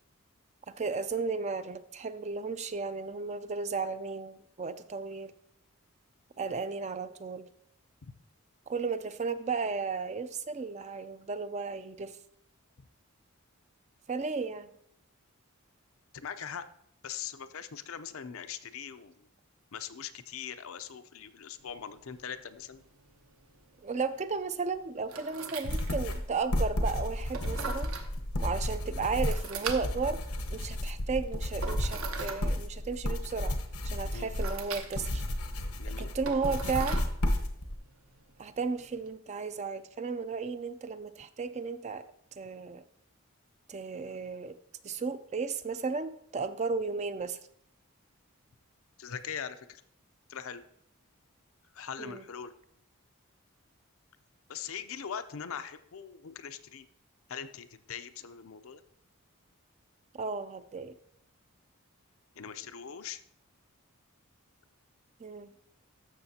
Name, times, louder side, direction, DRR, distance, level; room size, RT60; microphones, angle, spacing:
voice 1, 0.7-5.3 6.4-7.5 8.7-12.2 14.1-14.7 23.8-27.9 28.4-30.2 30.5-33.6 33.8-35.2 36.0-37.0 38.4-42.1 42.4-42.8 43.7-44.6 44.8-47.4 52.0-52.2 60.1-60.9 65.2-65.5, right 4 dB, 30° right, 12 dB, 0.4 m, -34 dB
voice 2, 16.1-16.6 17.0-19.3 19.7-22.8 34.1-34.3 35.8-36.1 49.0-49.8 50.3-50.6 51.7-52.5 54.5-56.9 57.3-58.8 62.4-63.2, left 7 dB, 65° left, 10 dB, 0.5 m, -41 dB
sound 1, 21.6-39.1, right 5 dB, 70° right, 0.9 m, -44 dB
sound 2, 25.7-37.7, left 1 dB, 85° left, 1.1 m, -32 dB
12.5 x 6.9 x 2.8 m, 0.69 s
head